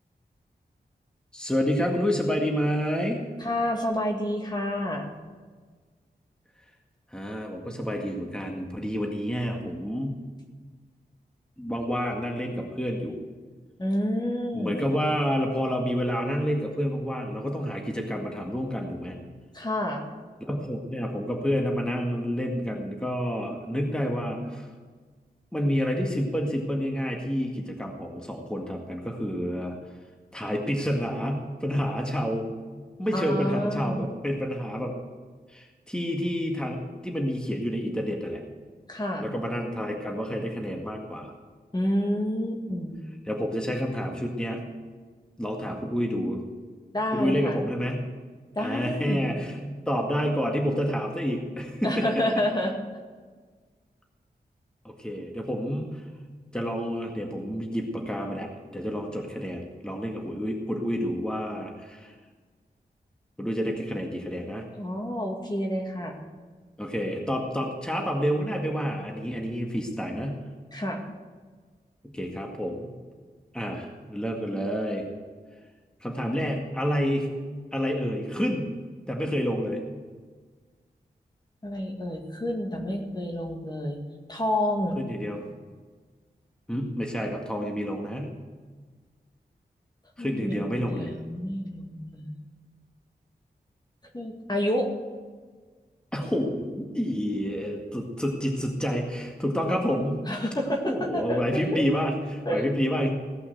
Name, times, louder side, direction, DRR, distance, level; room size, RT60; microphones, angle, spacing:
voice 1, 1.3-3.2 7.1-10.2 11.6-13.2 14.5-19.2 20.4-24.7 25.5-29.8 30.3-32.5 33.0-34.9 35.5-38.4 39.2-41.3 43.2-44.6 45.4-46.4 47.1-48.0 48.6-49.6 49.9-52.2 54.8-56.1 56.5-62.1 63.4-64.7 66.8-70.4 72.0-72.9 73.5-75.1 76.0-77.3 77.7-78.7 79.1-79.8 85.0-85.4 86.7-88.4 90.2-91.1 96.1-100.2 100.8-103.1, equal, 5° left, 1 dB, 1.9 m, -29 dB
voice 2, 3.4-5.1 13.8-14.9 19.5-20.1 33.1-34.0 38.9-39.3 41.7-43.0 46.9-47.6 48.6-49.3 51.8-52.7 64.7-66.3 70.7-71.0 81.6-84.0 84.3-85.0 90.2-92.4 94.1-94.9 100.3-101.8 102.5-102.6, left 1 dB, 25° left, 1 dB, 2.1 m, -29 dB
16.5 x 5.7 x 8.0 m, 1.5 s
cardioid pair, 50°, 17 cm